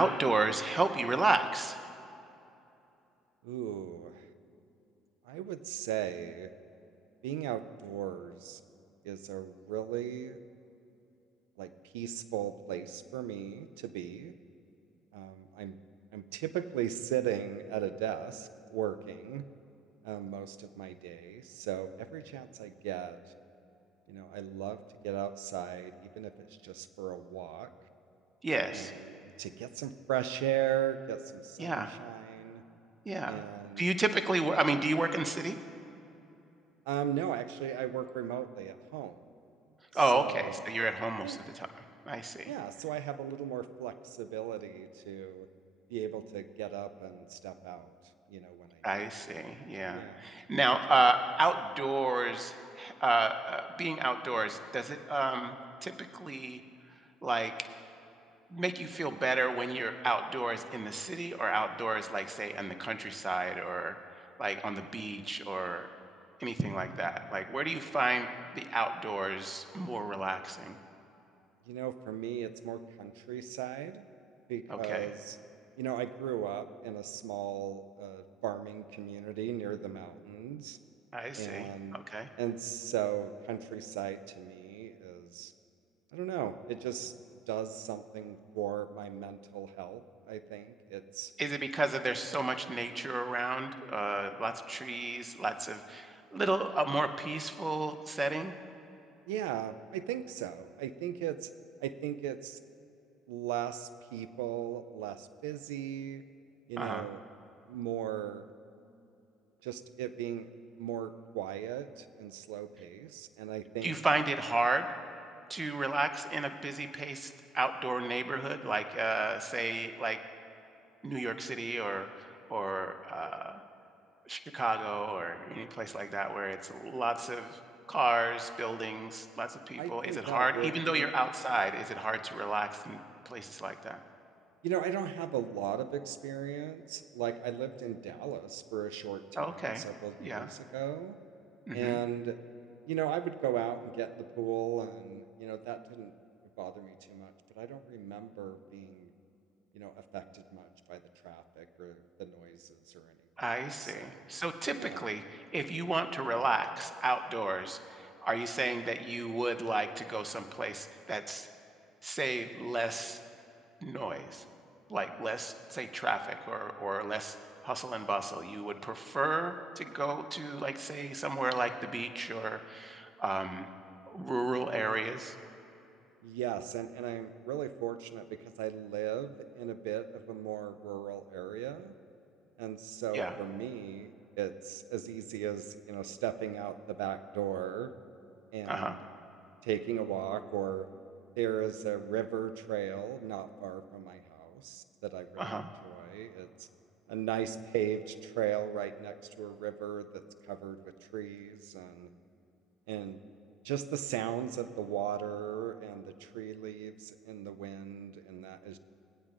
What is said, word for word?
outdoors help you relax? Ooh, I would say being outdoors is a really like peaceful place for me to be. Um, I'm I'm typically sitting at a desk working um, most of my day, so every chance I get, you know, I love to get outside, even if it's just for a walk, Yes. um, to get some fresh air, get some Yeah. sunshine, Yeah. Do and you typically wo I mean, do you work in the city? um, no, actually, I work remotely at home, Oh, okay, so so you're at home most of the time. I see. yeah, so I have a little more flexibility to be able to get up and step out, you know, when I I need to. see, yeah. Yeah. Now, uh, outdoors, h uh uh, being outdoors, does it, um, typically, like, make you feel better when you're outdoors in the city or outdoors, like, say, in the countryside or, like, on the beach or anything like that? Like, where do you find the outdoors more relaxing? You know, for me, it's more countryside Okay. because, you know, I grew up in a small uh, farming community near the mountains, I see. and Okay. and so countryside to me is, I don't know, it just does something for my mental health. I think it's Is it because of there's so much nature around, uh, lots of trees, lots of little a more peaceful setting? yeah, I think so. I think it's I think it's less people, less busy, you Uh-huh. know, more just it being more quiet and slow pace. And I Do you think, find it hard to relax in a busy paced outdoor neighborhood like, uh, say, like New York City or or, uh, Chicago or any place like that where it's lots of cars, buildings, lots of I people? Is it think that hard? Even though you're working, outside, is it hard to relax in places like that? you know, I don't have a lot of experience. Like, I lived in Dallas for a short time Okay. several Yeah. years ago. Mhm. And, you know, I would go out and get in the pool, and, you know, that didn't bother me too much. But I don't remember being, you know, affected much by the traffic or the noises or I anything. see. So, So yeah. typically, if you want to relax outdoors, are you saying that you would like to go someplace that's, say, less noise, like less, say, traffic or or less hustle and bustle? You would prefer to go to, like, say, somewhere like the beach or um, rural areas? Yes, and and I'm really fortunate because I live in a bit of a more rural area. And so Yeah. for me, it's as easy as, you know, stepping out the back door Uh-huh. and taking a walk, or there is a river trail not far from my house that I really Uh-huh. enjoy. It's a nice paved trail right next to a river that's covered with trees, and and just the sounds of the water and the tree leaves in the wind, and that is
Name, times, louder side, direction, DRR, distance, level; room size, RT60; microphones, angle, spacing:
voice 1, 0.0-1.8 28.4-28.9 31.6-31.9 33.1-33.4 33.8-35.6 39.9-41.7 42.1-42.5 48.8-55.5 55.8-56.6 57.2-57.5 58.5-65.9 66.4-70.8 74.7-75.1 81.1-82.3 91.4-98.5 106.8-107.1 113.8-114.9 115.5-120.2 121.0-123.6 124.3-127.6 127.9-133.0 133.3-134.0 139.4-139.8 140.2-140.5 141.7-142.0 153.4-161.5 162.0-163.2 163.8-164.4 164.9-167.4 167.6-173.7 174.1-175.3 183.1-183.3 188.7-189.0 195.4-195.7, right 2 dB, 25° right, 9 dB, 0.7 m, -33 dB
voice 2, 3.4-4.2 5.3-6.5 7.2-8.6 9.0-10.4 11.6-14.3 15.1-15.8 16.1-19.4 20.0-23.2 24.1-27.7 28.7-32.6 33.3-33.9 36.9-39.2 40.1-40.6 41.2-41.4 42.5-45.5 45.9-47.9 48.3-48.8 49.8-50.2 71.7-74.1 74.5-75.4 75.8-80.8 81.4-82.0 82.4-85.5 86.1-87.1 87.5-91.3 99.3-101.5 101.8-102.6 103.3-106.2 106.7-107.2 107.7-108.5 109.6-110.5 110.8-113.9 129.8-131.1 134.6-141.2 141.7-142.4 142.9-146.1 146.6-149.1 149.7-153.2 153.8-154.1 154.7-155.1 176.2-181.9 182.6-187.9 188.5-189.0 189.6-190.9 191.4-195.6 195.8-196.7 197.1-202.1 202.9-203.2 203.6-208.8, right 11 dB, 90° right, 13 dB, 0.3 m, -37 dB
17.5 x 8.8 x 2.5 m, 2.8 s
supercardioid pair, 75°, 0 cm